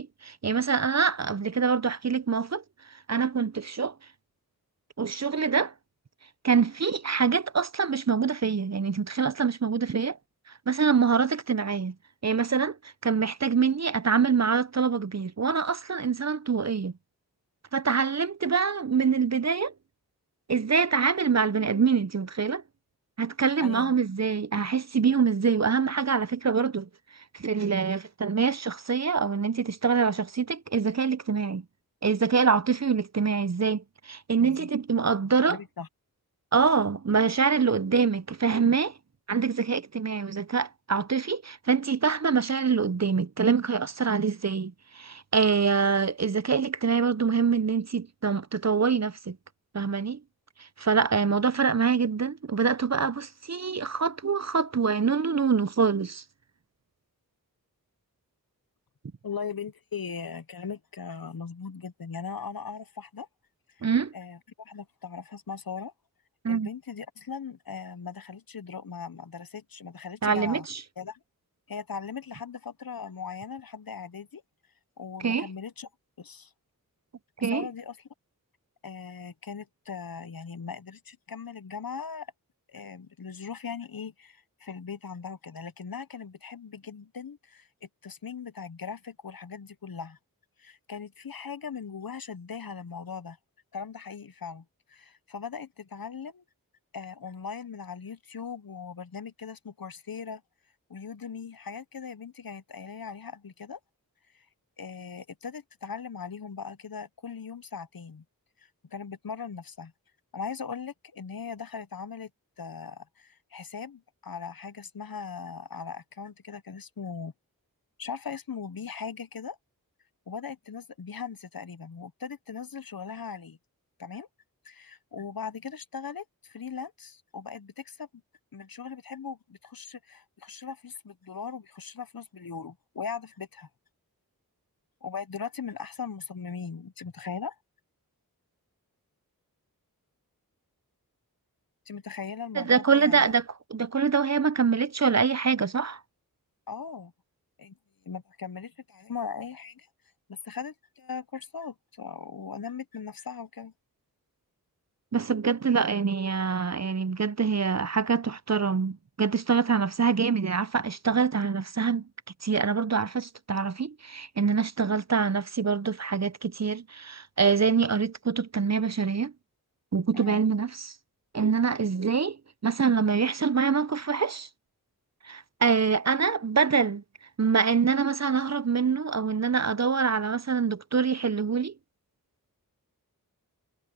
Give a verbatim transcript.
يعني مثلًا أنا قبل كده برضه هاحكي لِك موقف، أنا كنت في شغل، والشغل ده كان فيه حاجات أصلًا مش موجودة فيّا، يعني أنتِ متخيلة أصلًا مش موجودة فيّا؟ مثلًا مهارات اجتماعية، يعني مثلًا كان محتاج منّي أتعامل مع عدد طلبة كبير، وأنا أصلًا إنسانة انطوائية، فاتعلمت بقى من البداية إزاي أتعامل مع البني آدمين، أنتِ متخيلة؟ هاتكلم أيوه. معاهم إزاي، هاحس بيهم إزاي، وأهم حاجة على فكرة برضه في ال في التنمية الشخصية أو إن أنتِ تشتغلي على شخصيتِك، الذكاء الاجتماعي، الذكاء العاطفي والاجتماعي، إزاي؟ إن أنتِ بالضبط، تبقي مقدّرة كلامِك صح. آه، مشاعر اللي قدّامِك، فاهماه، عندِك ذكاء اجتماعي وذكاء عاطفي، فأنتِ فاهمة مشاعر اللي قدّامِك، كلامِك هيأثّر عليه إزاي. آآ الذكاء الاجتماعي برضه مهم إن أنتِ تم تطوّري نَفْسِك، فاهماني؟ فلأ، الموضوع فرق معايا جدًا، وبدأته بقى بُصّي خطوة، خطوة، نونو، نونو خالص. والله يا بنتي كلامِك مضبوط جدًا، يعني أنا أنا أعرف واحدة، إمم، آآ في واحدة كنت أعرفها اسمها سارة. إمم. البنت دي أصلًا آآ ما دخلتش درا ما ما درستش، ما دخلتش ما جامعة. اتعلّمتش؟ هي د هي اتعلمت لحد فترة معينة، لحد إعدادي، وما أوكي، كمّلتش خالص. سارة أوكي، دي أصلًا آآ كانت آه يعني ما قدرتش تكمّل الجامعة، آآ لظروف يعني إيه في البيت عندها وكده، لكنها كانت بتحب جدًا التصميم بتاع الجرافيك والحاجات دي كلّها. كانت في حاجة من جواها شدّاها للموضوع ده، الكلام ده حقيقي فعلًا. فبدأت تتعلم آآ أونلاين من على اليوتيوب، وبرنامج كده اسمه كورسيرا ويوديمي، حاجات كده يا بنتي كانت قايلة لي عليها قبل كده. آآ ابتدت تتعلم عليهم بقى كده كل يوم ساعتين، وكانت بتمرّن نفسها. أنا عايزة أقول لِك إن هي دخلت عملت آه، حساب على حاجة اسمها، على account كده كان اسمه، مش عارفة اسمه بيه حاجة كده، وبدأت تنزّل بيهانس تقريبًا، وابتدت تنزّل شغلها عليه، تمام. وبعد كده اشتغلت freelance وبقت بتكسب من شغل بتحبه، بتخش بيخش لها فلوس بالدولار وبيخش لها فلوس باليورو وهي قاعدة في بيتها، وبقت دلوقتي من أحسن المصممين. أنتِ متخيلة؟ أنتِ متخيلة ده الموضوع ده كل ده يعني؟ ده ك ده كل ده وهي ما كمّلتش ولا أي حاجة، صح؟ آه، أنتِ ما كمّلتش تعليم ولا أي حاجة، بس خدت كورسات ونمِّت من نفسها وكده. بس بجد لأ، يعني يعني بجد هي حاجة تُحترم، بجد اشتغلت على نفسها جامد، يعني عارفة اشتغلت على نفسها كتير، أنا برضه عارفة ش تعرفي إن أنا اشتغلت على نفسي برضه في حاجات كتير، آآ زي إني قريت كُتب تنمية بشرية وكُتب إمم، علم نفس، إن أنا إزاي مثلًا لمّا يحصل معايا موقف وِحِش، آآ أنا بدل ما إن أنا مثلًا أهرب منّه أو إن أنا أدوّر على مثلًا دكتور يحلّه لي،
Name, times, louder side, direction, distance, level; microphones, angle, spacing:
voice 1, 0.0-2.6 3.1-3.9 5.0-5.7 6.4-10.2 10.7-11.9 12.2-16.9 17.7-19.7 20.5-22.6 23.2-26.9 27.3-31.6 32.0-35.6 36.5-38.9 39.3-49.4 49.7-50.2 50.6-56.2 63.8-64.1 66.4-66.7 70.2-70.8 75.2-75.5 77.4-77.7 142.6-143.4 143.7-146.0 155.1-162.1 162.4-169.3 169.9-170.9 171.3-172.4 172.6-174.5 175.2-177.0 177.4-181.7, right 6 dB, 45° right, 0.6 m, -25 dB
voice 2, 23.6-24.0 34.4-34.7 35.5-35.9 59.2-63.3 64.1-65.9 66.5-70.7 71.0-71.2 71.7-74.4 75.0-75.9 76.2-76.5 77.4-78.0 78.8-82.3 82.7-90.2 90.6-93.4 93.7-96.4 96.9-100.4 100.9-103.8 104.3-104.5 104.8-108.2 108.9-109.9 110.3-112.3 112.6-117.3 118.0-119.6 120.3-123.6 124.0-124.3 124.6-128.1 128.5-133.7 135.0-137.6 141.9-143.3 146.7-147.1 147.6-147.7 148.1-149.9 150.3-153.7 170.1-170.4, left 6 dB, 70° left, 0.8 m, -39 dB
wide cardioid pair, 40°, 37 cm